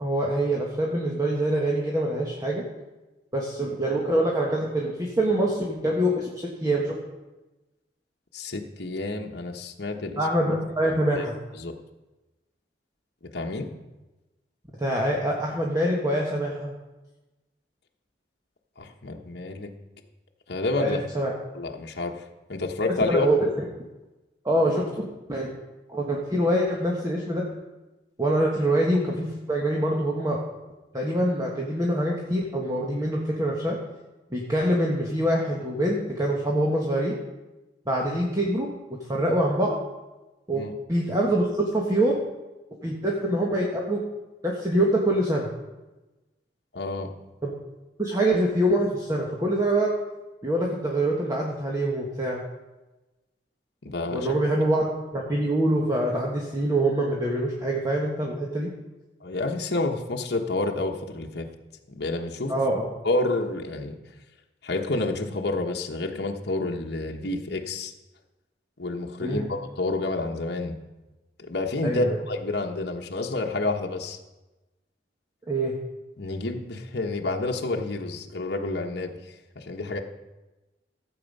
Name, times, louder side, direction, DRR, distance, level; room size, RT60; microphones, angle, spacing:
voice 1, 0.0-2.6 3.3-6.3 6.6-7.0 10.2-11.3 14.8-16.7 20.8-21.3 23.1-23.5 24.4-25.6 25.9-27.4 28.2-30.4 30.9-33.8 34.3-37.1 37.9-38.7 39.1-39.8 40.5-42.2 42.8-44.0 44.4-45.5 47.4-47.5 48.0-49.9 50.4-52.4 54.1-54.9 55.1-58.7 62.5-62.9 69.2-69.5 71.8-72.1 75.5-75.7, right 1 dB, 20° right, -2 dB, 1.5 m, -25 dB
voice 2, 8.3-10.2 10.8-11.3 11.6-11.7 13.2-13.7 18.8-19.7 20.5-21.0 21.5-22.1 22.5-23.3 40.5-40.7 46.7-47.1 53.8-54.3 59.2-61.5 61.9-62.5 63.0-64.0 64.6-67.9 68.8-70.8 71.4-74.2 76.2-79.1 79.6-80.0, left 2 dB, 60° left, 1 dB, 1.1 m, -29 dB
15.5 x 8.1 x 5.4 m, 1.1 s
head